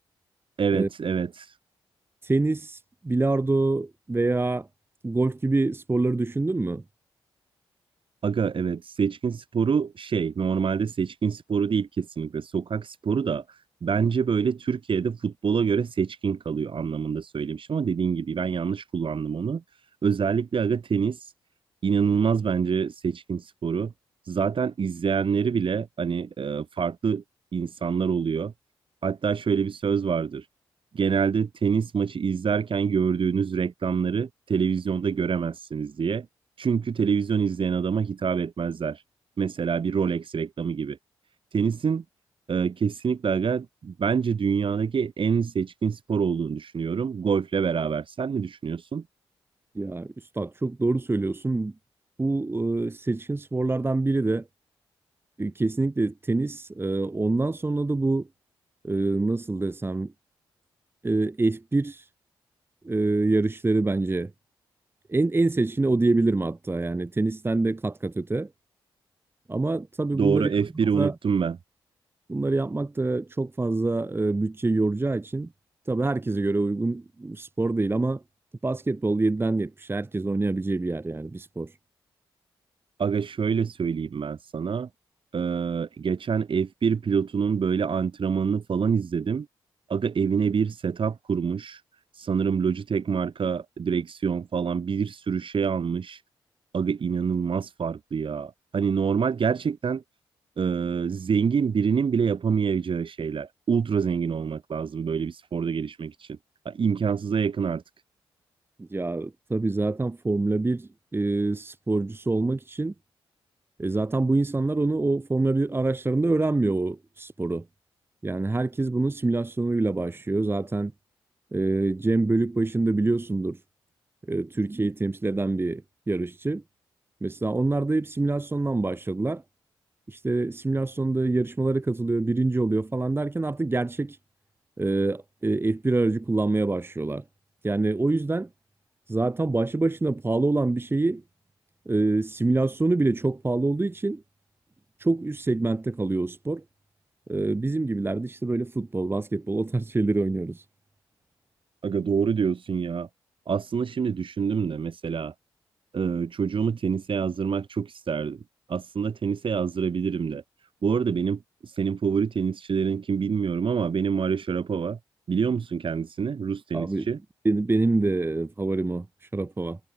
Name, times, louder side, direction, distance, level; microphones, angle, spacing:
voice 1, 0.6-1.5 8.2-13.4 13.8-19.6 20.0-21.2 21.8-23.9 24.3-27.2 27.5-28.5 29.0-30.4 30.9-36.3 36.6-39.0 39.4-41.0 41.5-42.0 42.5-49.0 70.1-71.6 83.0-84.9 85.3-89.5 89.9-91.8 92.2-96.2 96.7-100.0 100.6-106.4 106.6-107.8 151.8-153.1 153.5-155.3 155.9-158.4 158.7-160.4 160.8-161.4 161.8-165.0 165.3-167.2, right 6 dB, 60° right, 3.5 m, -26 dB
voice 2, 2.2-4.7 5.0-6.8 49.7-51.7 52.2-54.4 55.4-58.3 58.8-60.1 61.0-62.1 62.8-64.3 65.1-68.5 69.5-70.5 70.9-71.1 72.3-75.5 75.9-78.2 78.6-81.7 108.8-112.9 113.8-117.6 118.2-120.9 121.5-123.6 124.3-125.8 126.1-126.6 127.2-129.4 130.1-134.2 134.8-137.2 137.6-138.5 139.1-141.2 141.9-144.2 145.0-146.6 147.3-150.6 166.7-167.1 167.4-169.8, right 2 dB, 25° right, 0.9 m, -25 dB
supercardioid pair, 45°, 10 cm